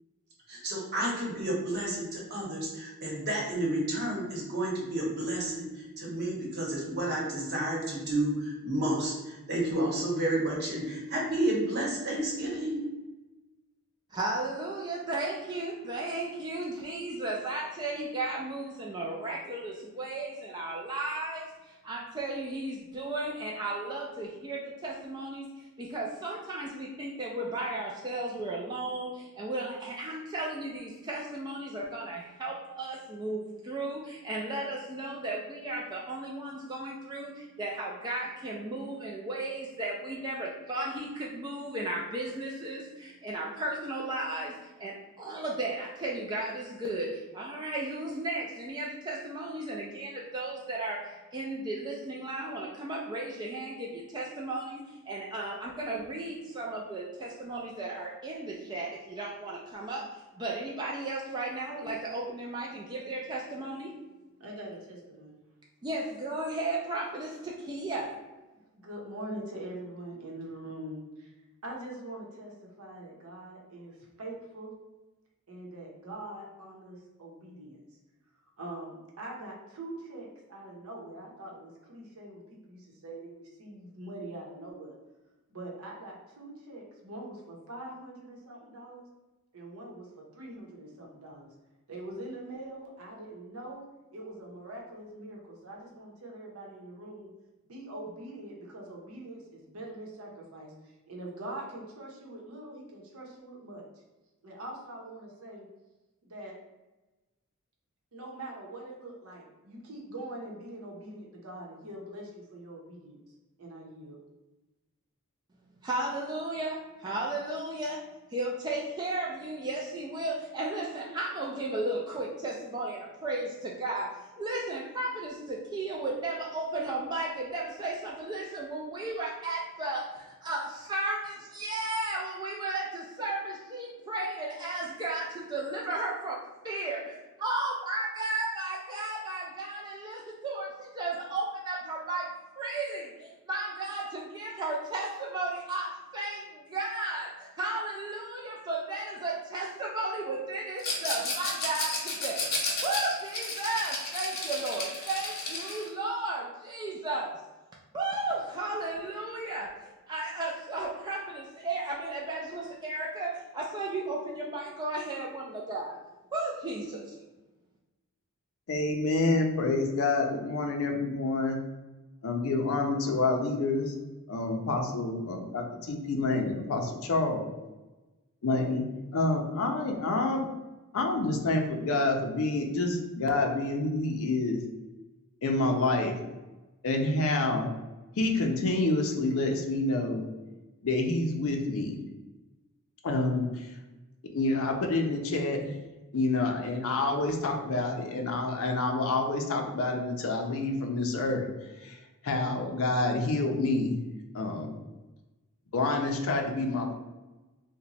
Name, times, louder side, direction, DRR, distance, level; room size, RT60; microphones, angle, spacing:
voice 1, 0.5-12.9, right 1 dB, 50° right, -3 dB, 1.0 m, -31 dB
voice 2, 14.1-25.5 25.8-63.9 65.8-68.2 115.8-118.0 118.3-130.0 130.4-152.5 152.8-157.4 157.9-166.0 166.3-167.1, right 2 dB, 20° right, -3 dB, 0.4 m, -34 dB
voice 3, 64.4-65.4 68.7-71.3 71.6-74.7 75.5-77.8 78.6-84.9 85.5-89.1 89.5-91.5 91.9-93.8 94.1-97.3 97.7-103.8 104.4-105.7 106.2-106.6 108.1-114.2, right 1 dB, 75° right, -1 dB, 0.8 m, -43 dB
Rattle, 150.8-155.9, left 2 dB, 45° left, 0.9 m, -33 dB
voice 4, 168.7-171.6 172.2-173.9 174.3-177.4 178.4-180.4 180.9-184.6 185.4-186.2 186.8-187.7 188.2-190.2 190.8-192.0 193.0-193.7 194.3-195.7 196.1-201.4 201.8-202.0 202.2-204.0 204.3-204.8 205.7-207.0, left 2 dB, 70° left, 3 dB, 0.5 m, -28 dB
2.9 x 2.2 x 4.0 m, 1.1 s
head